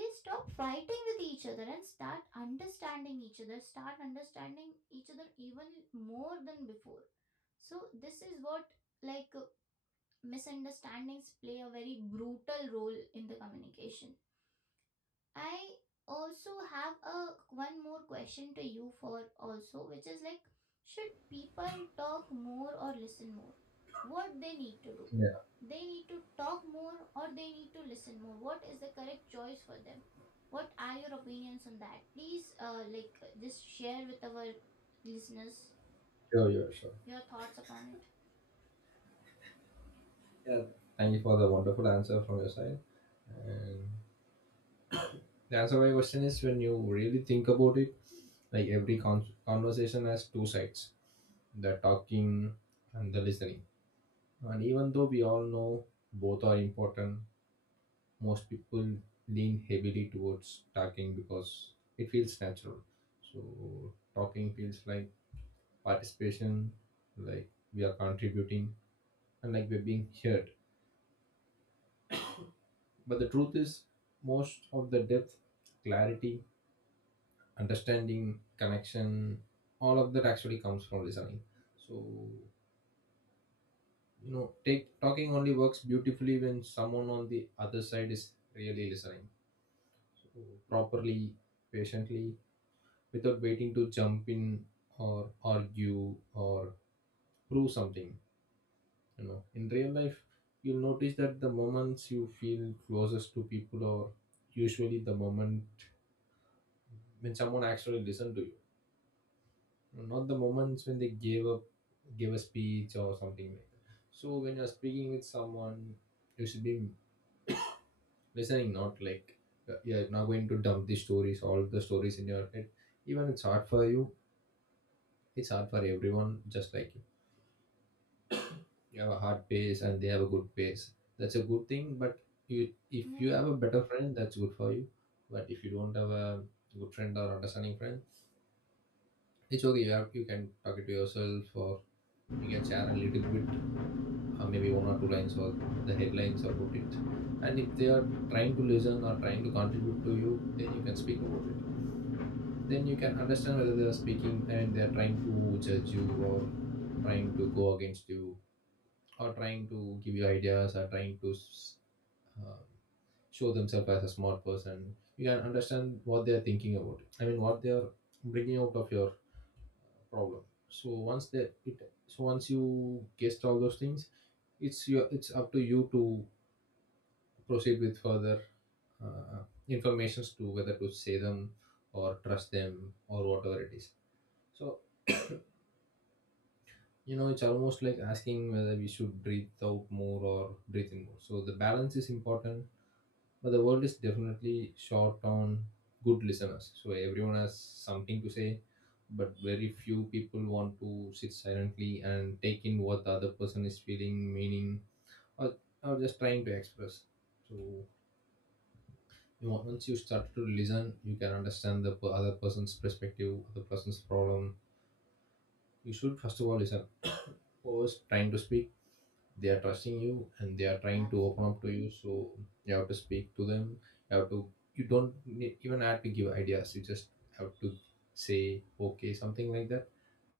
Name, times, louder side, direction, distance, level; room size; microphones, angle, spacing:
voice 1, 0.0-7.0 7.6-8.6 9.0-9.4 10.2-14.1 15.3-15.7 16.1-20.4 20.9-23.5 24.0-25.1 25.6-30.0 30.5-34.6 35.0-35.7 37.1-38.0 133.0-133.4 220.9-221.8, right 1 dB, 10° right, 2.4 m, -46 dB
voice 2, 36.3-36.9 37.4-37.5 39.4-39.5 40.4-42.8 43.3-44.0 44.9-45.2 45.5-50.9 51.5-52.5 52.9-53.6 54.4-55.8 56.1-57.2 58.2-58.4 58.7-59.0 59.3-61.7 62.0-62.8 63.3-63.9 64.1-65.1 65.8-66.8 67.2-67.4 67.7-68.7 69.4-70.4 72.1-72.5 73.1-73.8 74.2-75.3 75.8-76.4 77.6-79.4 79.8-81.4 81.9-82.5 84.2-88.3 88.5-89.2 90.3-91.4 91.7-92.3 93.1-94.6 95.0-96.7 97.5-98.1 99.2-100.2 100.6-104.1 104.5-105.7 107.2-108.5 109.9-111.6 112.0-113.6 114.1-115.9 116.4-116.9 117.5-117.8 118.3-119.2 119.7-122.7 123.1-124.1 125.4-126.9 128.3-128.6 128.9-130.9 131.2-132.1 132.5-134.9 135.3-136.4 136.7-138.0 139.5-141.7 142.4-143.4 144.3-145.5 145.8-146.8 147.4-151.5 152.6-156.5 157.0-158.3 159.2-161.7 162.4-162.6 163.3-164.9 165.2-167.9 168.2-169.2 170.1-170.4 170.7-171.7 172.2-174.0 174.6-176.2 177.5-178.5 179.0-181.5 181.9-183.9 184.6-184.8 185.1-185.4 186.7-186.8 187.1-192.6 193.4-195.7 196.0-198.6 199.1-204.8 205.1-205.5 205.8-207.0 207.5-207.8 209.1-213.4 213.7-214.5 215.8-217.3 217.6-218.6 219.4-224.5 224.8-227.0 227.3-227.8 228.2-229.9, right 1 dB, 45° right, 2.6 m, -34 dB
sound 1, 142.3-157.6, left 3 dB, 60° left, 0.8 m, -37 dB
8.2 x 5.0 x 2.4 m
head